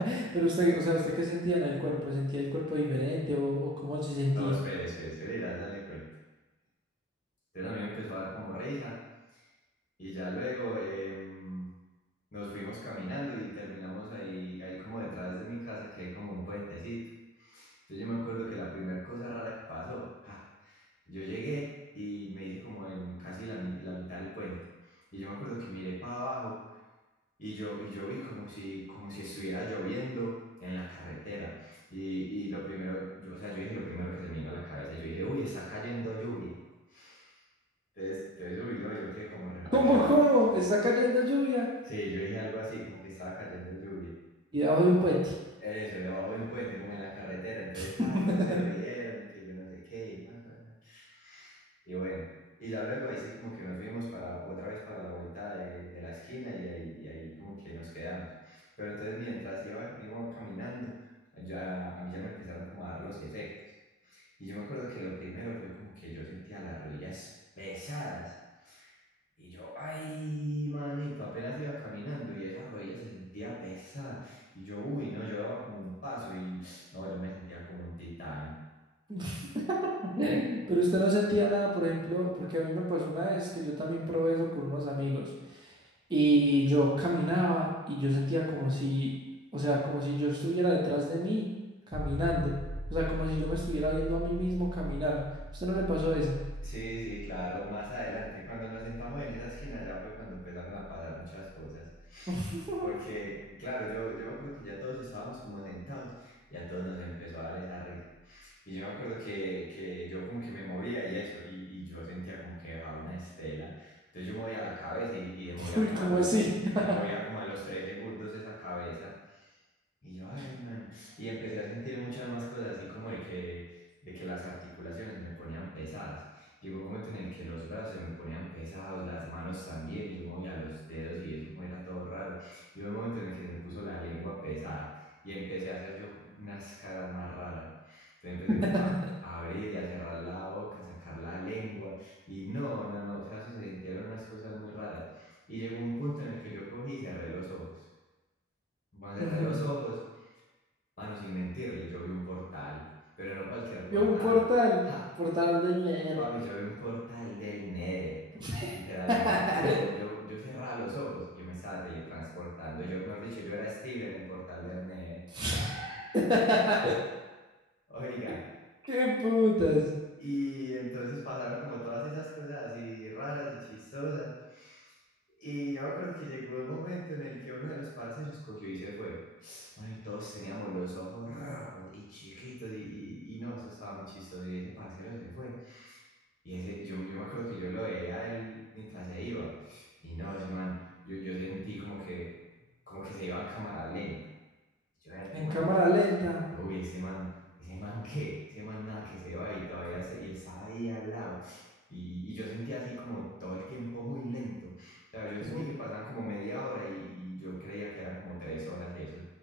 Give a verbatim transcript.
Pero usted, o sea, ¿usted qué sentía en el cuerpo? ¿Sentía el cuerpo diferente o, o cómo se No, sentía? espere, espere, espere, ya, ya le cuento. Entonces a mí me empezó a dar como risa y ya luego em, nos fuimos caminando y terminamos ahí, ahí como detrás de mi casa, que hay como un puentecito. Entonces yo me acuerdo que la primera cosa rara que pasó, ja, yo llegué y me hice como en casi la, mi- la mitad del puente. Y yo me acuerdo que miré para abajo y yo, y yo vi como si, como si estuviera lloviendo en la carretera. Y, y lo primero, yo, o sea, yo dije lo primero que se me vino a la cabeza, yo dije, uy, está cayendo lluvia. Entonces, entonces uy, no, yo quedé como ¿Cómo, repelado. cómo? ¿Está cayendo lluvia? Sí, yo dije algo así, como que estaba cayendo lluvia. Y debajo de un puente. Eso, debajo de un puente, como en la carretera. Entonces, ah, todos se rieron y que yo no sé qué. Y, ah, ah, ah. Y bueno, y ya luego ahí sí como que nos fuimos para, otra vez para la vuelta de, de la esquina y ahí, y ahí como que nos quedamos. Pero entonces mientras iba, iba caminando, ya, a mí ya me empezaron como a dar los efectos. Y yo me acuerdo que lo primero fue como que yo sentía las rodillas pesadas. Y yo, ay, manito, apenas iba caminando y esa rodilla se sentía pesada. Y yo, uy, no, yo daba como un paso y no, yo me sentía como un titán. Pero usted no sentía nada, por ejemplo, porque a mí me pasó una vez que yo también probé eso con unos amigos. Y yo caminaba y yo sentía como si, o sea, como si yo estuviera detrás de mí caminando. O sea, como si yo me estuviera viendo a mí mismo caminar. ¿A usted no le pasó eso? Sí, sí, claro, más adelante, cuando nos sentamos en esa esquina ya fue cuando empezaron a pasar muchas cosas. Porque, claro, yo, yo me acuerdo que ya todos estábamos como sentados y a todos nos empezó a dar esa risa. Y yo me acuerdo que, que yo como que me movía y eso, y, y yo sentía como que dejaba una estela. Entonces yo movía la cabeza y, y demoraba Uy, ¿cómo como, así? movía como a los tres segundos esa cabeza. Y yo, ay, man. Y empecé a sentir muchas más cosas, así como de que, de que las articulaciones me ponían pesadas. Llegó un momento en el que los brazos se me ponían pesados, las manos también, y yo movía los dedos y eso era todo raro. Llegó un momento en el que se me puso la lengua pesada y empecé a hacer yo unas caras más raras. Entonces empecé como a abrir y a cerrar la boca, a sacar la lengua, y no, no, no, o sea, eso se sintieron unas cosas muy raras. Y llegó un punto en el que yo cogí y cerré los ojos. Cuando cerré los Ujú. ojos, ah, no, sin mentirle, yo vi un portal, pero no cualquier Vio un portal. portal, Ja, portal del Nether. papi, yo vi un portal del Nether, literalmente. O sea, yo, yo, yo cerraba los ojos, yo me estaba teletransportando. Yo, mejor dicho, yo era Steve en el portal del Nether. Oiga, ¡Qué putas! y entonces pasaron como todas esas cosas así raras y chistosas. Y yo me acuerdo que llegó el momento en el que uno de los parceros cogió y se fue. Ay, todos teníamos los ojos rojos y chiquitos y, y, y no, eso estaba muy chistoso. Y ese parcero se fue. Y ese, yo, yo me acuerdo que yo lo veía a él mientras se iba. Y no, ese man, yo, yo sentí como que, como que se iba a cámara lenta. Yo, este En man, cámara lenta. uy, ese man, ese man qué, ese man nada que se va y todavía se, y él estaba ahí al lado. Y, y yo sentía así como todo el tiempo muy lento. O sea, yo sentí que pasaban como media hora y, y yo creía que eran como tres horas de eso.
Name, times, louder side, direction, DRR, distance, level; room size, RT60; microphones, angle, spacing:
voice 1, 0.0-4.6 39.7-41.7 44.5-45.3 47.8-48.6 79.1-85.3 86.1-89.1 89.5-91.5 91.9-92.5 92.9-95.2 95.6-96.4 102.3-103.0 115.6-117.0 120.4-120.5 138.5-139.0 149.2-149.6 153.9-154.8 155.2-156.2 158.4-158.7 159.1-159.7 165.3-166.9 168.9-169.8 195.3-196.4 205.4-205.6, equal, 25° right, -3 dB, 0.6 m, -28 dB
voice 2, 4.3-6.1 7.5-9.0 9.3-9.4 10.0-11.7 12.3-17.0 17.4-24.6 24.9-26.6 27.4-36.5 36.9-37.4 38.0-40.2 41.8-44.1 45.6-51.6 51.9-52.3 52.6-60.9 61.3-63.5 64.0-67.3 67.6-68.3 68.6-68.9 69.4-78.6 96.6-102.4 102.8-116.3 116.8-119.5 120.0-138.9 139.2-147.8 148.9-150.0 151.0-152.8 153.2-154.4 154.9-155.0 156.2-158.2 158.7-165.2 167.9-168.4 170.2-174.9 175.4-179.1 179.4-186.1 186.4-192.3 192.9-194.2 195.0-195.7 196.5-201.6 201.9-209.2, equal, 45° left, -7 dB, 1.2 m, -39 dB
sound 1, 91.9-105.4 108.1-108.2, equal, 80° left, 0.5 m, -42 dB
4.6 x 2.0 x 3.2 m, 1.1 s
head